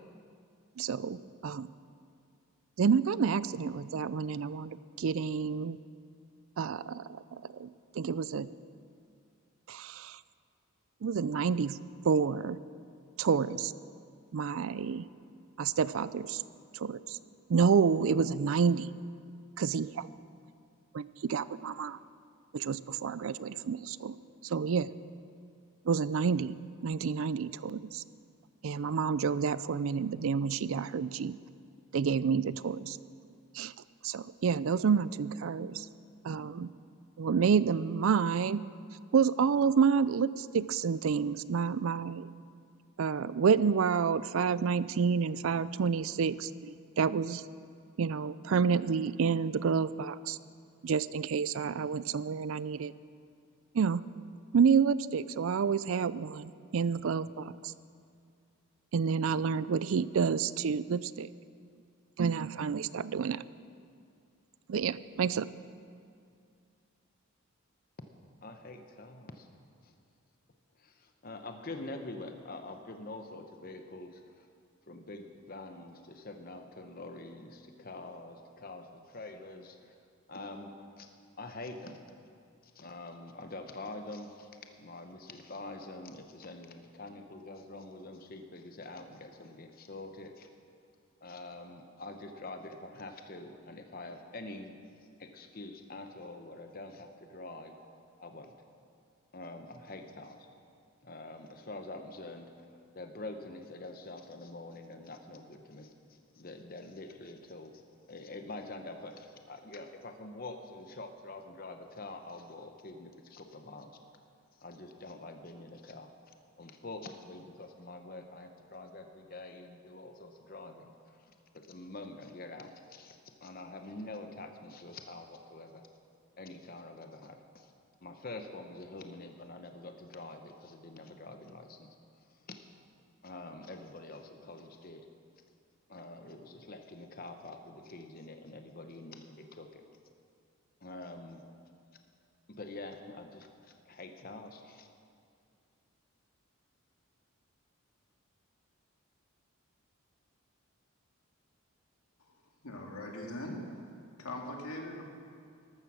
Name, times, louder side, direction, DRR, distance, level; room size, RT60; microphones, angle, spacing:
voice 1, 0.8-1.7 2.8-5.8 6.6-7.7 8.0-8.5 9.7-10.2 11.0-11.8 12.0-12.6 13.2-13.7 14.3-15.1 15.6-16.4 16.7-17.2 17.5-18.9 19.6-20.1 20.9-22.0 22.5-24.1 24.4-24.9 25.9-26.6 26.8-28.0 28.6-31.4 31.9-33.0 33.5-33.7 34.0-35.9 36.2-36.7 37.2-38.6 39.1-42.3 43.0-47.4 48.0-50.4 50.8-52.9 53.7-54.0 54.5-57.7 58.9-61.3 62.2-63.4 64.7-65.5, right 6 dB, 70° right, 17 dB, 0.4 m, -29 dB
voice 2, 68.4-69.5 69.8-69.9 70.8-74.5 74.9-80.0 80.3-81.1 81.4-82.0 82.7-84.5 84.8-90.5 91.2-97.7 98.2-98.5 99.3-100.5 101.0-107.8 108.1-113.9 114.6-116.1 116.6-121.3 121.5-125.9 126.4-127.7 128.0-131.9 132.3-132.6 133.2-135.1 135.9-139.8 140.8-141.4 142.5-144.9, left 2 dB, 40° left, 6 dB, 0.9 m, -46 dB
voice 3, 152.6-153.6 154.2-155.1, left 1 dB, 90° left, 1 dB, 2.3 m, -40 dB
13.0 x 13.0 x 6.2 m, 2.4 s
head